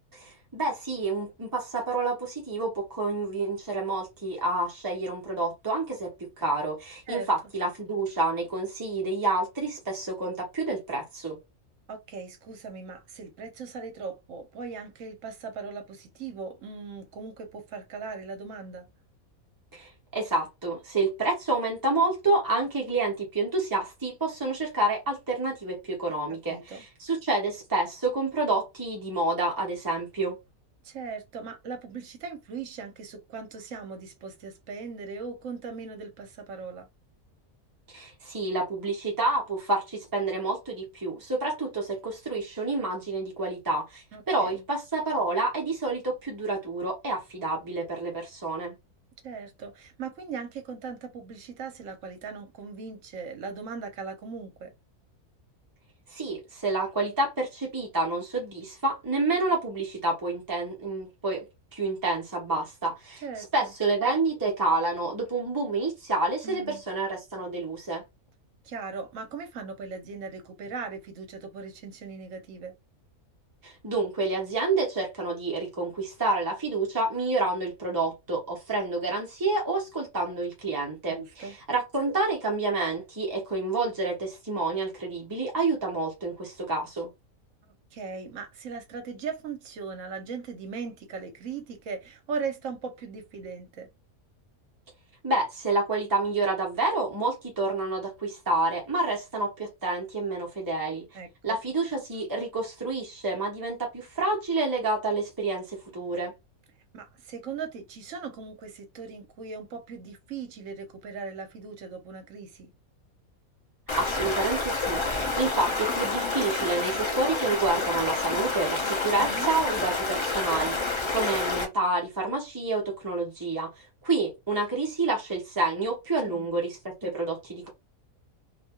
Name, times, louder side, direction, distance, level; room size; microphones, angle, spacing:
voice 1, 0.1-11.4 19.7-30.4 37.9-48.7 56.1-61.5 61.7-63.2 63.5-68.0 73.6-87.1 95.2-101.0 101.4-106.3 114.0-127.7, right 2 dB, 25° right, 0.4 m, -29 dB
voice 2, 11.9-18.9 26.5-26.8 30.8-36.9 44.1-44.6 49.2-54.7 63.2-63.7 66.4-66.8 68.6-72.7 81.1-81.5 87.9-93.9 101.1-101.6 106.9-112.7 119.2-119.5 126.3-126.5, right 5 dB, 65° right, 1.0 m, -39 dB
Stream, 113.9-121.7, left 3 dB, 50° left, 0.3 m, -29 dB
2.7 x 2.2 x 2.8 m
omnidirectional pair, 1.5 m